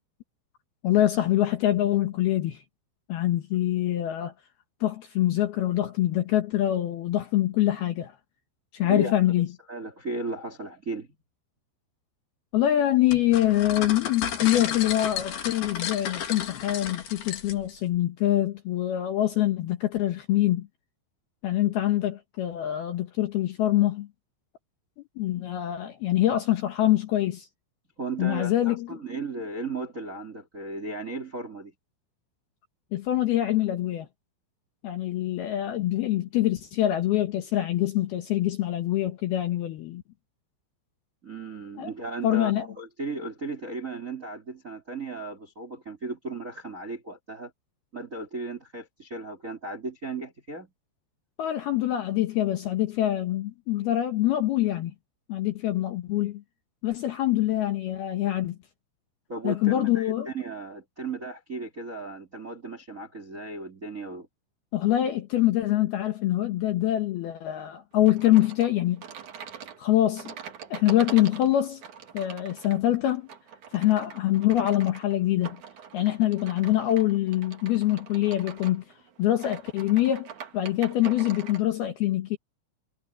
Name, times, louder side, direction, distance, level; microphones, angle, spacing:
voice 1, 0.8-2.6 3.1-4.3 4.8-8.1 8.7-9.5 12.5-20.7 21.4-24.1 25.2-27.5 28.2-29.0 32.9-34.1 34.8-40.0 41.8-41.9 42.2-42.6 51.4-54.9 55.3-56.4 56.8-58.6 59.4-60.3 64.7-69.0 69.8-70.3 70.7-71.8 72.1-73.3 73.7-75.6 75.9-78.8 79.2-82.4, left 13 dB, 70° left, 2.6 m, -25 dB
voice 2, 8.8-9.1 9.7-11.1 28.0-31.7 41.2-47.5 47.9-50.7 59.3-64.3, right 3 dB, 30° right, 1.5 m, -35 dB
sound 1, 13.1-17.8, left 9 dB, 55° left, 4.0 m, -33 dB
sound 2, 68.0-81.7, right 8 dB, 50° right, 2.8 m, -44 dB
omnidirectional pair, 5.7 m